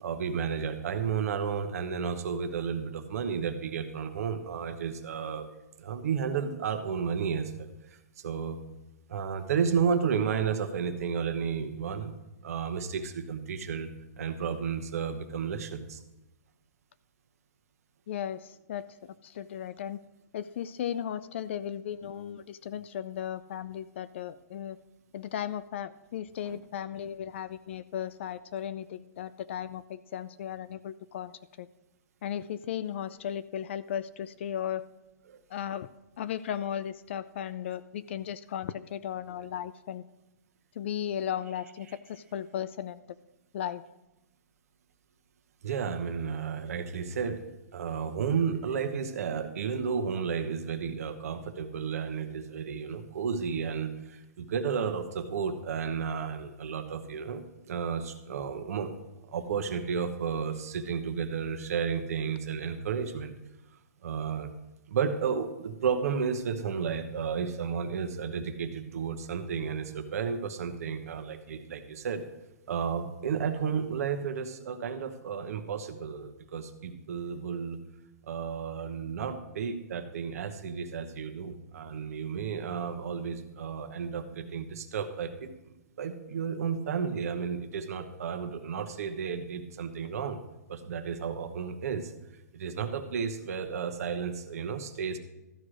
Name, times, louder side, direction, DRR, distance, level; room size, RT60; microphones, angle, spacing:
voice 1, 0.0-5.5 5.8-7.7 8.2-8.6 9.1-12.1 12.4-13.9 14.2-16.0 26.5-26.6 35.3-35.4 45.6-47.4 47.7-58.9 59.3-63.3 64.0-64.5 64.9-72.2 72.7-77.8 78.2-85.5 86.0-90.4 90.7-92.1 92.5-95.2, right 6 dB, 60° right, 8 dB, 1.1 m, -32 dB
voice 2, 18.1-20.0 20.3-24.8 25.1-31.3 31.6-31.7 32.2-34.8 35.5-35.9 36.2-40.0 40.8-43.0 43.5-43.8, left 9 dB, 45° left, 15 dB, 0.3 m, -36 dB
13.5 x 4.9 x 6.2 m, 0.95 s
hypercardioid pair, 160°, 9 cm